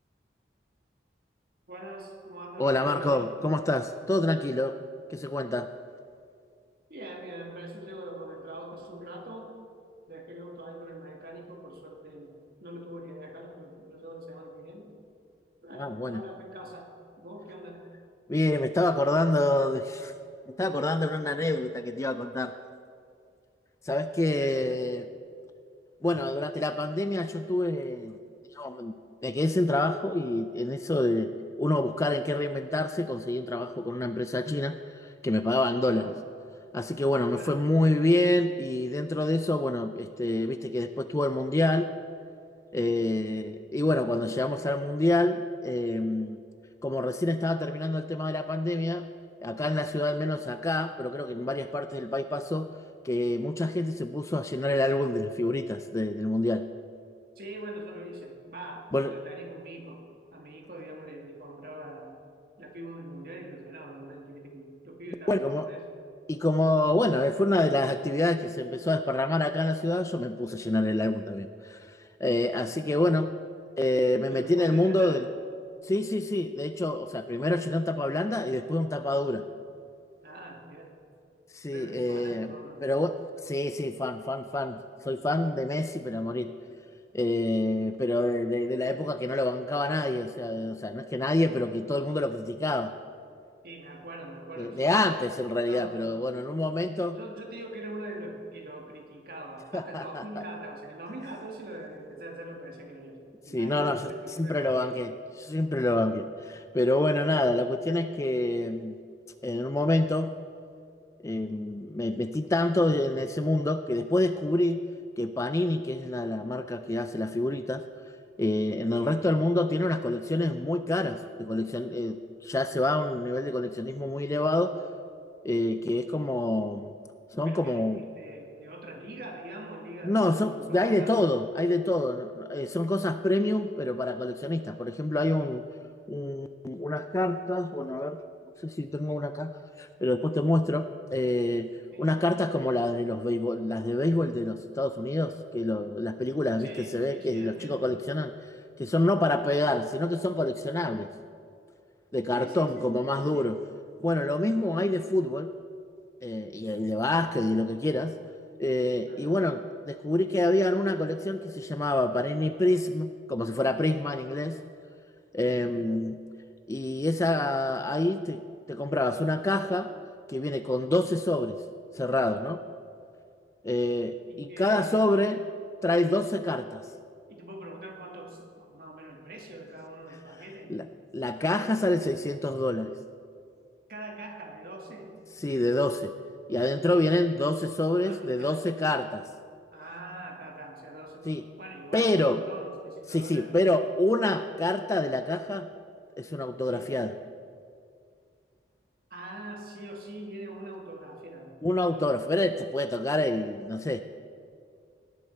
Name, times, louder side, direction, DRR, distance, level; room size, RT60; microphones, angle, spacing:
voice 1, 1.7-3.4 6.9-9.5 10.1-12.4 12.6-14.9 15.6-17.8 24.3-24.8 35.8-36.2 37.2-37.6 42.7-43.0 57.4-60.0 60.3-62.1 62.6-65.8 74.3-75.2 80.2-80.9 81.7-82.8 93.6-95.1 95.6-96.1 97.1-104.9 119.1-119.3 127.4-131.2 141.9-142.2 146.6-148.0 152.3-152.9 153.2-153.5 159.0-159.4 174.3-175.3 177.3-180.8 183.9-185.2 188.0-188.6 189.7-193.6 196.6-196.9 199.1-201.6, right 1 dB, 55° right, 1 dB, 2.0 m, -43 dB
voice 2, 2.6-4.8 5.1-5.7 15.7-16.2 18.3-20.1 20.6-22.5 23.9-25.0 26.0-28.2 28.6-28.9 29.2-31.3 31.6-34.8 35.0-36.1 36.7-41.9 42.7-46.4 46.8-49.0 49.4-52.7 53.0-56.6 58.9-59.1 65.3-65.7 66.3-73.3 73.8-75.3 75.8-79.4 81.5-82.5 82.8-83.2 83.4-86.5 87.1-92.9 94.6-97.2 99.7-100.4 103.5-104.0 104.4-109.0 109.4-110.3 111.2-114.8 115.2-117.8 118.4-122.2 122.4-124.8 125.4-126.9 127.3-128.0 130.0-135.6 136.1-138.2 138.6-139.5 139.8-141.7 142.0-148.5 148.8-151.1 152.1-153.6 154.0-155.5 156.2-158.1 158.6-164.6 165.3-166.2 166.7-168.4 168.7-169.9 170.3-171.6 171.9-172.6 173.6-175.4 175.8-176.8 180.7-180.8 181.1-182.9 185.4-186.1 186.5-189.2 191.3-191.4 191.9-192.4 193.1-195.7 196.2-197.1 201.6-204.0, left 1 dB, 15° left, 10 dB, 0.4 m, -27 dB
17.5 x 11.0 x 4.5 m, 2.3 s
head